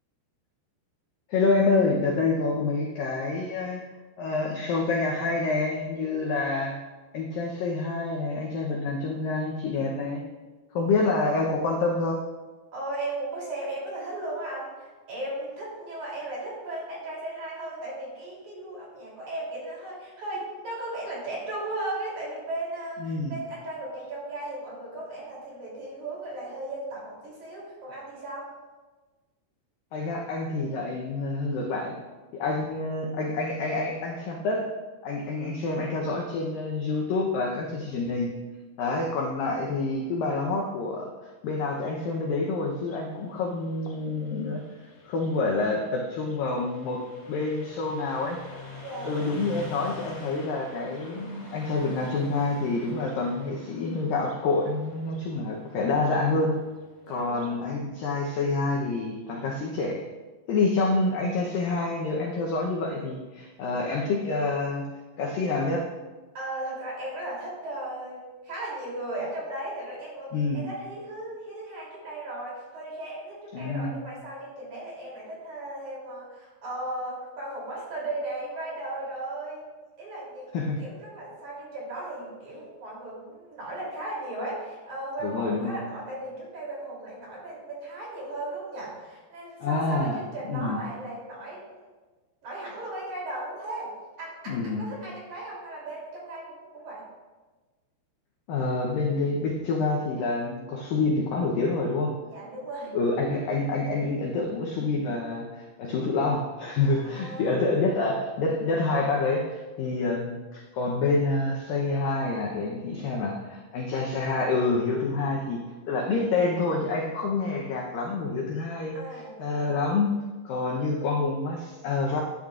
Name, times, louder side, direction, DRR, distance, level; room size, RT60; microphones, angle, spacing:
voice 1, 1.3-3.8 4.2-6.8 7.1-10.2 10.7-12.2 23.0-23.4 29.9-32.0 32.3-34.8 35.0-38.3 38.8-41.1 41.4-44.6 45.0-48.4 49.0-56.6 57.1-60.1 60.5-64.8 65.2-65.9 70.3-70.7 73.5-74.0 80.5-80.8 85.2-85.8 89.6-90.2 90.5-90.8 94.5-94.9 98.5-102.2 102.9-120.1 120.5-122.2, left 3 dB, 85° left, -1 dB, 2.0 m, -27 dB
voice 2, 12.7-28.5 38.8-39.1 48.8-49.1 57.0-57.6 66.3-79.6 80.0-91.9 92.4-97.0 102.2-102.9 106.8-107.6 118.9-119.7, right 2 dB, 45° right, -5 dB, 4.2 m, -36 dB
Car passing by, 41.6-57.6, left 3 dB, 50° left, 0.9 m, -47 dB
17.0 x 9.3 x 2.5 m, 1.3 s
omnidirectional pair, 5.2 m